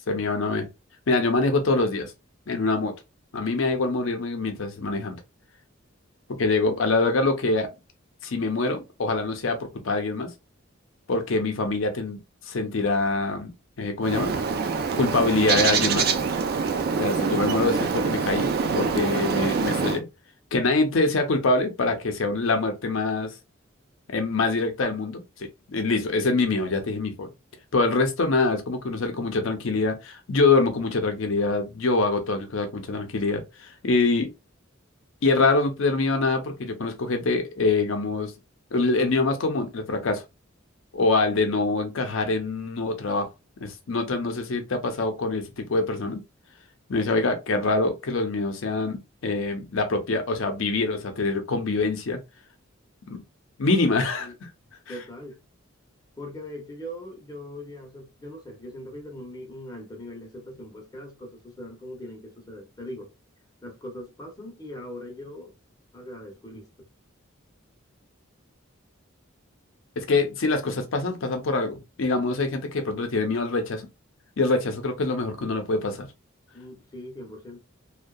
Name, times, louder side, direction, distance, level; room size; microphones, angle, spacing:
voice 1, 0.1-0.7 1.1-2.1 2.5-2.9 3.3-5.2 6.3-7.7 8.2-10.3 11.1-12.2 12.5-13.5 13.8-14.4 15.0-16.1 17.0-20.0 20.5-23.3 24.1-25.2 25.7-27.3 27.7-34.3 35.2-38.3 38.7-40.2 40.9-43.3 43.6-46.2 46.9-52.2 53.1-53.2 53.6-54.3 70.0-73.9 74.4-76.1, left 3 dB, 75° left, 0.6 m, -24 dB
Bird, 14.0-20.0, right 5 dB, 50° right, 0.3 m, -25 dB
voice 2, 53.9-54.4 54.9-55.4 56.2-63.1 63.6-65.5 65.9-66.9 76.5-77.6, left 1 dB, 20° left, 0.6 m, -40 dB
2.6 x 2.1 x 2.2 m
head